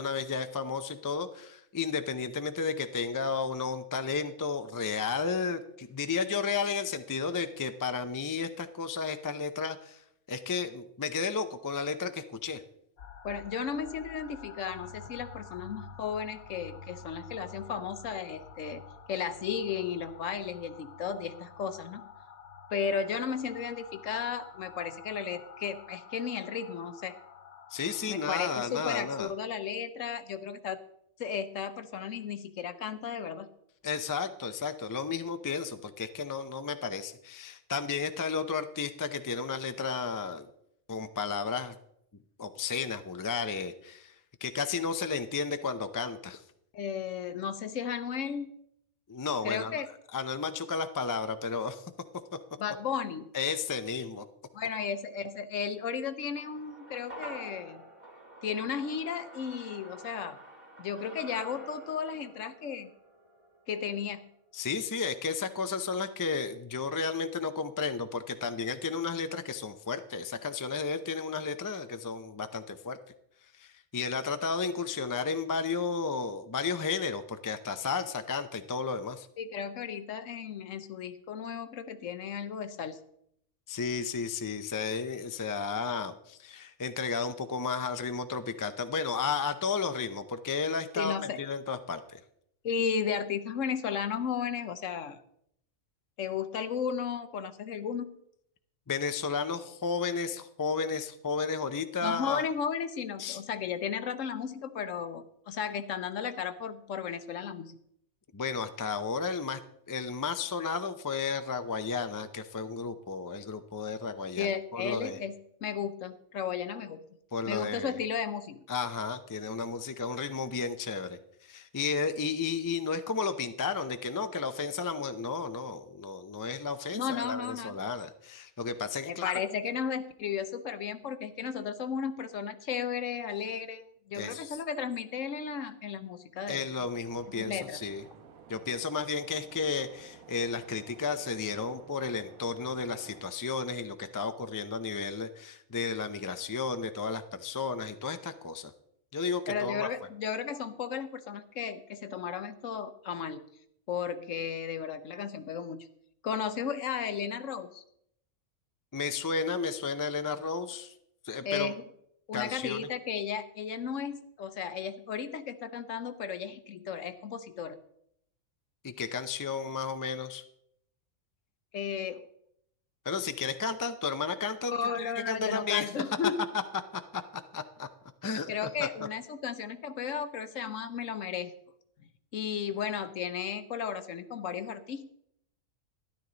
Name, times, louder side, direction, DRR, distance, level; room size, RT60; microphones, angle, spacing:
voice 1, 0.0-12.6 27.7-29.3 33.8-40.5 40.9-41.7 42.4-44.1 44.4-46.4 49.1-49.7 50.1-51.8 53.3-54.2 64.5-73.0 73.6-79.3 83.7-92.2 98.9-102.4 103.2-103.4 108.3-109.6 109.9-115.2 117.3-118.0 118.7-129.3 134.1-134.6 136.5-138.0 138.5-148.7 149.1-149.9 158.9-160.9 161.2-161.7 162.3-162.9 168.8-170.4 173.0-176.2 177.1-177.9 178.2-178.5 178.8-178.9, left 5 dB, 35° left, 10 dB, 0.3 m, -33 dB
sound 1, 13.0-29.2, left 6 dB, 90° left, 1.4 m, -49 dB
voice 2, 13.2-18.8 19.1-22.0 22.7-27.2 28.1-30.8 31.2-33.5 46.7-48.5 49.4-49.9 52.6-53.3 54.5-57.8 58.4-60.4 60.8-62.9 63.7-64.3 79.4-83.0 91.0-91.4 92.6-95.2 96.2-98.1 102.0-107.8 114.4-115.3 115.6-117.0 117.5-118.6 126.9-127.8 129.1-133.8 134.1-136.6 137.4-137.8 149.5-153.4 153.9-155.9 156.2-157.8 161.4-161.8 162.3-167.8 171.7-172.2 174.7-176.4 178.5-181.5 182.3-185.1, left 7 dB, 70° left, 12 dB, 1.1 m, -34 dB
sound 2, 56.4-64.9 65.1-65.2, right 1 dB, 25° right, 2.2 m, -49 dB
sound 3, 137.0-143.3, right 6 dB, 85° right, 1.4 m, -53 dB
12.5 x 11.5 x 3.9 m, 0.73 s
omnidirectional pair, 1.4 m